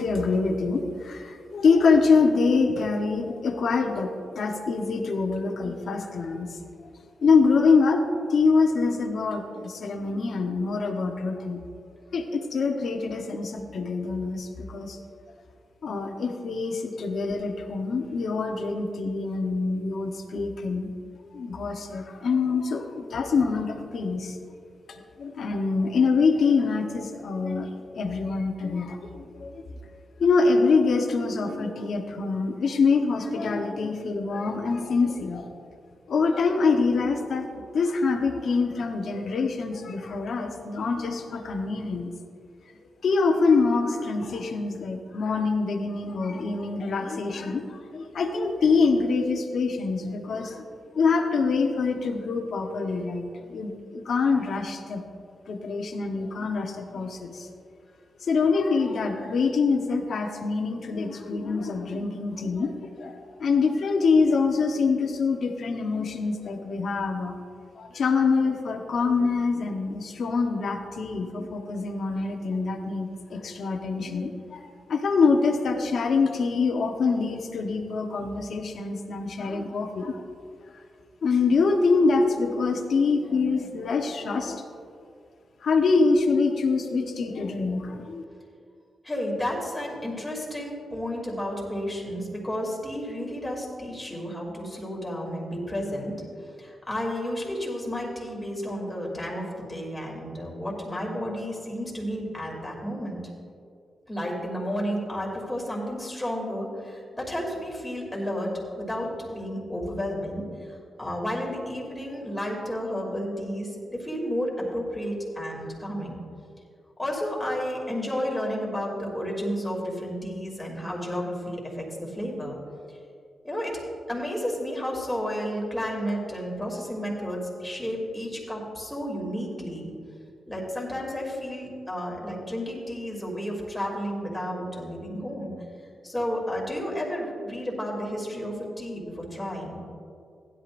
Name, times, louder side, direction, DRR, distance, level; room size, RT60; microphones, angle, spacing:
voice 1, 0.0-6.6 7.2-8.0 8.3-11.6 12.1-15.0 15.8-20.9 21.3-24.4 24.9-29.1 29.3-29.6 30.2-35.5 36.1-37.5 37.7-42.1 43.0-50.6 50.9-55.0 55.5-57.5 58.2-63.1 63.4-67.3 67.8-80.2 81.2-84.6 85.6-88.2, left 4 dB, 70° left, 3 dB, 1.0 m, -25 dB
voice 2, 89.0-96.2 96.6-103.2 104.1-116.2 117.0-122.6 123.4-123.8 124.1-129.9 130.5-135.5 136.0-139.8, equal, 15° left, -2 dB, 2.9 m, -32 dB
16.0 x 11.5 x 2.6 m, 2.4 s
cardioid pair, 90°, 0 cm